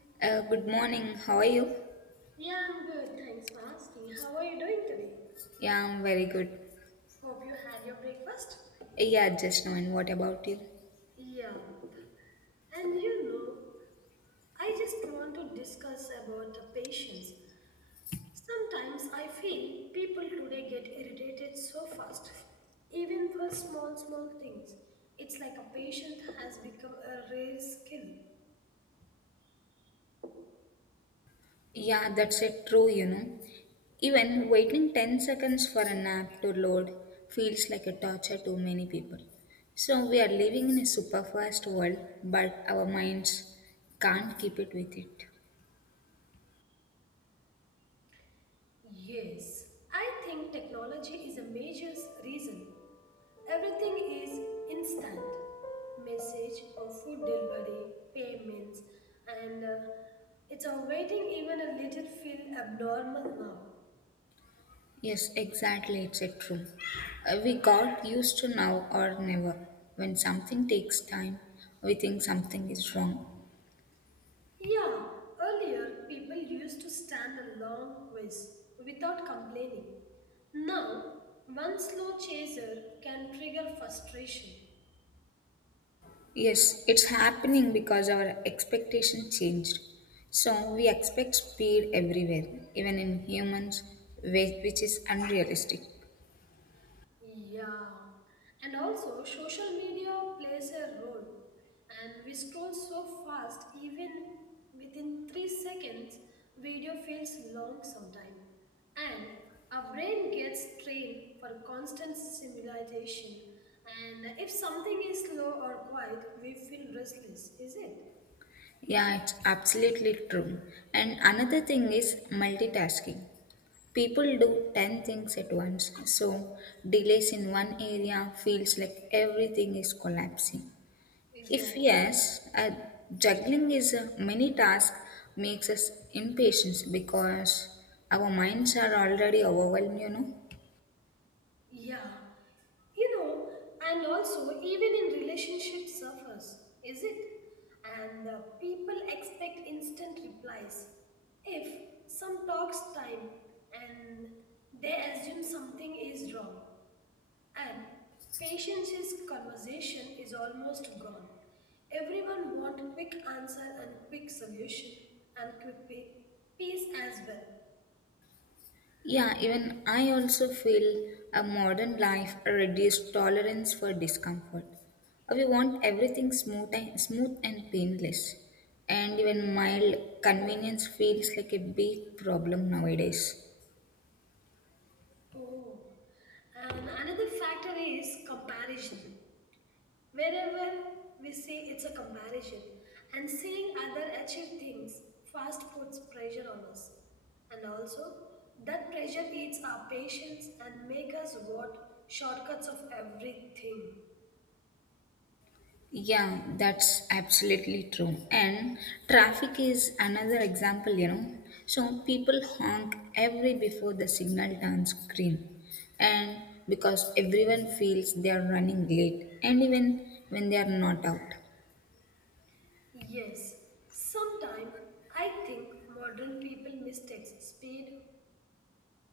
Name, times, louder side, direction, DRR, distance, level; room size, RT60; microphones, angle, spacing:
voice 1, 0.2-1.7 5.6-6.5 9.0-10.7 31.7-33.3 34.0-36.9 37.4-39.2 39.8-43.4 44.0-45.0 65.0-69.6 70.0-71.4 71.8-73.2 86.4-89.8 90.3-93.8 94.2-95.8 118.9-123.3 123.9-130.6 131.5-132.8 133.1-137.7 138.1-140.3 169.0-171.1 171.3-174.7 175.3-178.3 178.9-183.3 205.9-215.4 215.7-220.0 220.3-221.4, left 3 dB, 50° left, 10 dB, 1.2 m, -29 dB
voice 2, 2.4-5.2 7.2-8.6 8.9-9.1 11.2-12.0 12.7-13.6 14.6-17.3 18.5-22.4 22.9-24.7 25.2-28.2 30.2-30.3 48.1-48.2 48.8-49.6 49.9-52.7 53.5-54.4 54.7-55.3 56.0-58.8 59.3-59.9 60.5-63.6 74.6-78.5 78.8-79.9 80.5-81.1 81.5-84.6 86.6-86.7 97.2-98.1 98.6-101.4 101.9-104.3 104.7-106.2 106.6-108.4 109.0-109.3 109.7-113.4 113.8-118.0 131.3-132.0 141.7-142.2 142.9-146.6 146.8-147.3 147.8-150.8 151.4-151.8 152.1-153.3 153.7-154.3 154.7-156.6 157.5-157.9 158.4-161.3 161.9-165.0 165.4-166.1 166.6-167.5 185.3-185.8 186.2-189.1 190.1-190.9 191.2-195.0 195.3-196.9 197.5-198.2 198.6-201.8 202.1-203.9 212.1-212.2 222.9-223.5 224.0-224.8 225.1-227.9, right 1 dB, 60° right, 5 dB, 5.3 m, -39 dB
sound 1, 52.0-53.0 53.4-57.9, equal, 20° left, 1.6 m, -43 dB
26.0 x 23.0 x 7.4 m, 1.2 s
head